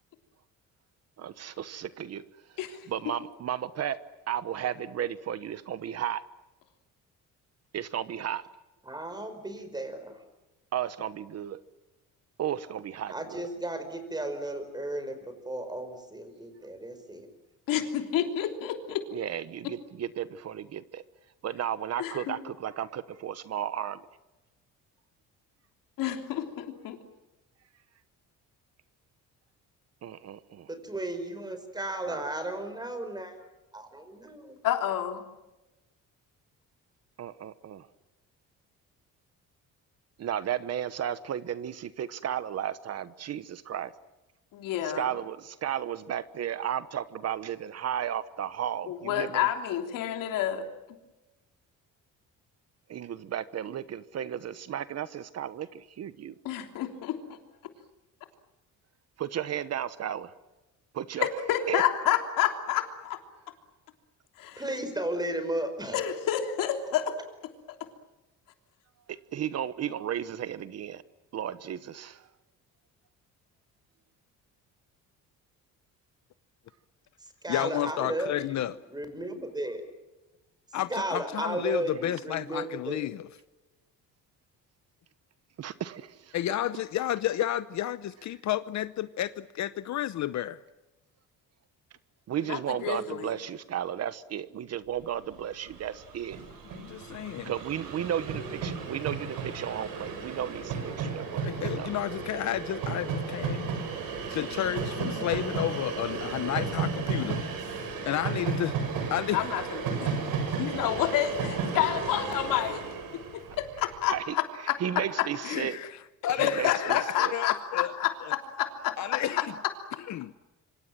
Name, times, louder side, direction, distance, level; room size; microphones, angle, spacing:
voice 1, 1.2-2.2 2.5-2.6 2.9-6.2 7.7-8.5 10.7-11.6 12.4-13.4 19.1-21.0 21.4-24.0 30.0-30.7 32.0-32.3 37.2-37.9 40.2-43.9 44.8-49.5 52.9-56.3 59.2-60.3 60.9-61.8 69.1-71.0 71.3-72.3 85.6-86.3 92.3-96.4 97.4-101.9 103.6-103.7 110.2-110.5 114.1-114.4 114.8-115.8 116.4-117.3, right 10 dB, 50° right, 1.1 m, -34 dB
voice 2, 8.9-10.2 13.1-17.3 30.7-33.3 33.7-34.6 64.6-66.0 77.4-78.6 78.9-79.8 80.9-83.1, right 1 dB, 15° right, 5.1 m, -34 dB
voice 3, 17.7-19.0 22.0-22.4 26.0-27.0 34.6-35.2 44.5-45.0 48.9-50.6 56.4-57.2 61.2-63.2 64.4-64.6 65.9-67.2 92.5-93.3 109.3-110.1 110.5-112.8 113.3-114.8 115.5-115.6 116.4-119.2, left 11 dB, 85° left, 3.3 m, -29 dB
voice 4, 77.5-78.8 80.7-83.3 86.3-89.3 89.6-90.6 96.8-97.5 101.4-103.7 104.3-107.4 108.1-108.8 109.1-109.4 115.4-115.9 116.2-117.9 118.2-118.3 119.0-119.5 120.1-120.3, left 12 dB, 60° left, 0.8 m, -31 dB
Train, 95.3-95.4 95.6-114.0, right 5 dB, 85° right, 7.0 m, -34 dB
26.5 x 25.5 x 7.6 m
cardioid pair, 125°, 32 cm